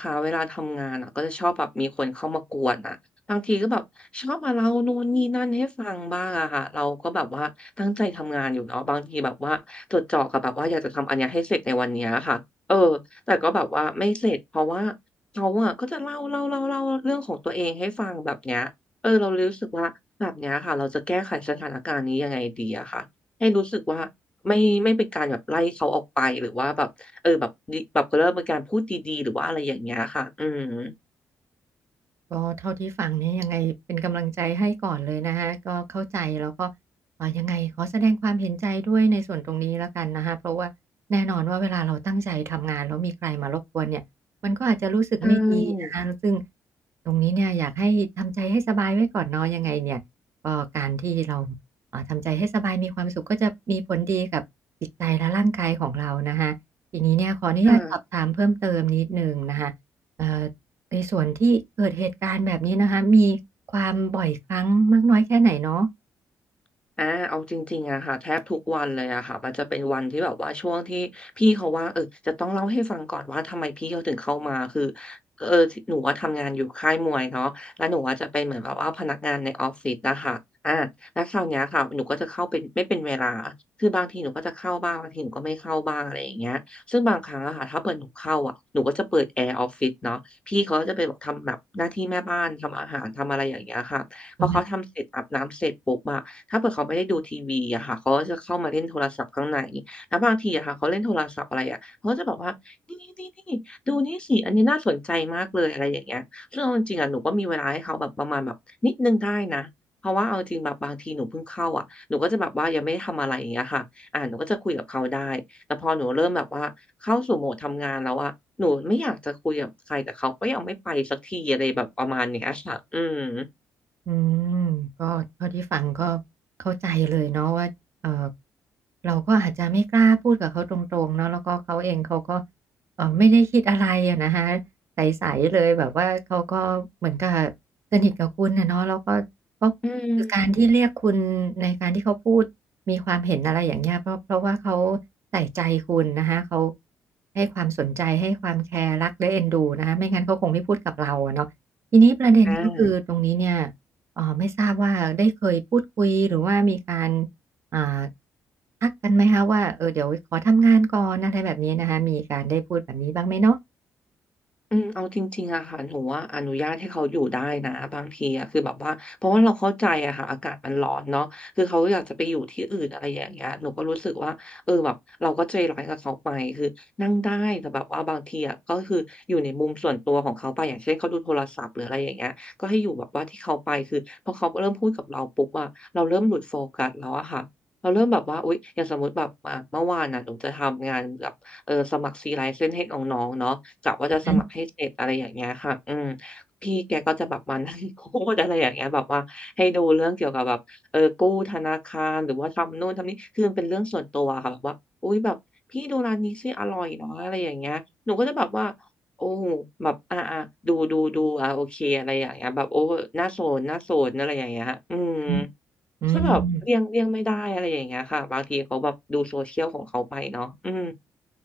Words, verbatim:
ค่ะเวลาทำงานอะก็จะชอบแบบมีคนเข้ามากวนอะบางทีก็แบบชอบมาเล่านู่นนี่นั่นให้ฟังบ้างอะค่ะเราก็แบบว่าตั้งใจทำงานอยู่เนาะบางทีแบบว่าจดจ่อกับแบบว่าอยากจะทำอันเนี้ยให้เสร็จในวันเนี้ยค่ะเออแต่ก็แบบว่าไม่เสร็จเพราะว่าเขาอะก็จะเล่าๆๆๆเรื่องของตัวเองให้ฟังแบบเนี้ยเออเราเลยรู้สึกว่าแบบเนี้ยค่ะเราจะแก้ไขสถานการณ์นี้ยังไงดีอะคะให้รู้สึกว่าไม่ไม่เป็นการแบบไล่เขาออกไปหรือว่าแบบ เออแบบดิแบบเขาเรียกว่าเป็นการพูดดีๆหรือว่าอะไรอย่างเงี้ยค่ะอือฮึก็เท่าที่ฟังเนี่ยยังไงเป็นกำลังใจให้ก่อนเลยนะคะก็เข้าใจแล้วก็เอ่อยังไงขอแสดงความเห็นใจด้วยในส่วนตรงนี้แล้วกันนะคะเพราะว่าแน่นอนว่าเวลาเราตั้งใจทำงานแล้วมีใครมารบกวนเนี่ยมันก็อาจจะรู้สึกใชไม่ดี่นะคะซึ่งตรงนี้เนี่ยอยากให้ทำใจให้สบายไว้ก่อนเนาะยังไงเนี่ยก็การที่เราอ่าทำใจให้สบายมีความสุขก็จะมีผลดีกับจิตใจและร่างกายของเรานะคะทีนี้เนี่ยขออนุญาตสอบค่ะถามเพิ่มเติมนิดหนึ่งนะคะเอ่อ ในส่วนที่เกิดเหตุการณ์แบบนี้นะคะมีความบ่อยครั้งมากน้อยแค่ไหนเนาะอาเอาจริงๆอะค่ะแทบทุกวันเลยอะค่ะมันจะเป็นวันที่แบบว่าช่วงที่พี่เขาว่างเออจะต้องเล่าให้ฟังก่อนว่าทำไมพี่เขาถึงเข้ามาคือเออทหนูอะทำงานอยู่ค่ายมวยเนาะแล้วหนูอะจะเป็นเหมือนแบบว่าพนักงานในออฟฟิศอะค่ะอาแล้วคราวเนี้ยค่ะหนูก็จะเข้าเป็นไม่เป็นเวลาคือบางทีหนูก็จะเข้าบ้างบางทีหนูก็ไม่เข้าบ้างอะไรอย่างเงี้ยซึ่งบางครั้งอะค่ะถ้าเผื่อหนูเข้าอะหนูก็จะเปิดแอร์ออฟฟิศเนาะพี่เขาก็จะไปแบบทำแบบหน้าที่แม่บ้านทำอาหารทำอะไรอย่างเงี้ยค่ะพอเขาทำเสร็จอาบน้ำเสร็จปุ๊บอะ ถ้าเผื่อเขาไม่ได้ดูทีวีอะค่ะเขาก็จะเข้ามาเล่นโทรศัพท์ข้างในแล้วบางทีอะค่ะเขาเล่นโทรศัพท์อะไรอะเขาก็จะบอกว่านี่ๆๆๆดูนี่สิอันนี้น่าสนใจมากเลยอะไรอย่างเงี้ยซึ่งเอาจริงๆอะหนูก็มีเวลาให้เขาแบบประมาณแบบนิดหนึ่งได้นะเพราะว่าเอาจริงๆแบบบางทีหนูเพิ่งเข้าอะหนูก็จะแบบว่ายังไม่ได้ทำอะไรอย่างเงี้ยค่ะอาหนูก็จะคุยกับเขาได้แต่พอหนูเริ่มแบบว่าเข้าสู่โหมดทำงานแล้วอะหนูไม่อยากจะคุยกับใครแต่เขาก็ยังไม่ไปสักทีอะไรแบบประมาณเนี้ยค่ะอืมอืมก็เท่าที่ฟังก็เข้าใจเลยเนาะว่าเอ่อเราก็อาจจะไม่กล้าพูดกับเขาตรงๆเนาะแล้วก็เขาเองเขาก็เอ่อไม่ได้คิดอะไรอะนะคะใสๆเลยแบบว่าเขาก็เหมือนกับสนิทกับคุณอะเนาะแล้วก็ก็อืคือการที่มเรียกคุณในการที่เขาพูดมีความเห็นอะไรอย่างเงี้ยเพราะเพราะว่าเขาใส่ใจคุณนะคะเขาให้ความสนใจให้ความแคร์รักและเอ็นดูนะคะไม่งั้นเขาคงไม่พูดกับเราอะเนาะทีนี้ประเด็นก็คืออา ตรงนี้เนี่ย เอ่อไม่ทราบว่าได้เคยพูดคุยหรือว่ามีการอ่าทักกันไหมคะว่าเออเดี๋ยวขอทำงานก่อนอะไรแบบนี้นะคะมีการได้พูดแบบนี้บ้างไหมเนาะอืมเอาจริงๆอะค่ะหนูอะอนุญาตให้เขาอยู่ได้นะบางทีอะคือแบบว่าเพราะว่าเราเข้าใจอะค่ะอากาศมันร้อนเนาะคือเขาอยากจะไปอยู่ที่อื่นอะไรอย่างเงี้ยหนูก็รู้สึกว่าเออแบบเราก็ใจร้ายกับเขาไปคือนั่งได้แต่แบบว่าบางทีอะก็คืออยู่ในมุมส่วนตัวของเขาไปอย่างเช่นเขาดูโทรศัพท์หรืออะไรอย่างเงี้ยก็ให้อยู่แบบว่าที่เขาไปคือพอเขาเริ่มพูดกับเราปุ๊บอะเราเริ่มหลุดโฟกัสแล้วอะค่ะเราเริ่มแบบว่าอุ๊ยอย่างสมมุติแบบอ่าเมื่อวานน่ะหนูจะทำงานแบบ เออสมัคร ซี License ให้น้องๆเนาะกะว่าจะสมัครให้เสร็จอะไรอย่างเงี้ยค่ะอืมพี่แกก็จะแบบมานั่งพูดอะไรอย่างเงี้ยแบบว่าให้ดูเรื่องเกี่ยวกับแบบเออกู้ธนาคารหรือว่าทำนู่นทำนี่คือมันเป็นเรื่องส่วนตัวอะค่ะแบบว่าอุ๊ยแบบพี่ดูร้านนี้สิอร่อยนะอะไรอย่างเงี้ยหนูก็จะแบบว่าโอ้แบบอาๆดูๆๆอาโอเคอะไรอย่างเงี้ยแบบโอ้น่าสนๆอะไรอย่างเงี้ยอืมอืมอืซึ่งแบบเลี่ยมงเลี่ยงไม่ได้อะไรอย่างเงี้ยค่ะบางทีเขาแบบดู social ของเขาไปเนาะอืม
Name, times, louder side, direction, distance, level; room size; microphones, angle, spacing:
voice 1, 0.0-3.0 3.3-3.8 4.1-12.4 12.7-13.0 13.3-14.9 15.3-18.7 19.0-19.9 20.2-23.0 23.4-24.1 24.4-31.0 45.2-45.9 57.7-57.9 67.0-80.4 80.6-80.9 81.2-83.5 83.8-90.2 90.5-108.5 108.8-109.7 110.0-115.4 115.8-116.7 117.0-118.3 118.6-123.5 139.8-140.3 152.5-152.9 164.7-174.9 175.2-176.7 177.0-187.4 187.8-193.6 193.8-204.7 205.0-205.4 205.7-208.7 209.2-215.5 216.1-220.9, left 1 dB, 20° left, 0.5 m, -26 dB
voice 2, 32.3-36.7 37.2-40.7 41.1-44.0 44.4-46.4 47.1-50.0 50.4-51.6 51.9-54.4 55.0-56.5 56.9-57.8 58.1-59.7 60.2-60.5 60.9-63.4 63.7-65.9 94.4-94.6 124.1-126.2 126.6-127.7 128.0-128.3 129.0-132.4 133.0-134.6 135.0-137.5 137.9-139.2 139.6-139.7 140.3-142.5 142.9-145.0 145.3-146.8 147.4-151.5 151.9-153.7 154.2-157.3 157.7-158.1 158.8-163.6 194.3-194.4 215.3-215.4 216.0-216.6, right 5 dB, 50° right, 0.4 m, -23 dB
3.2 x 2.0 x 2.3 m
cardioid pair, 90°, 6 cm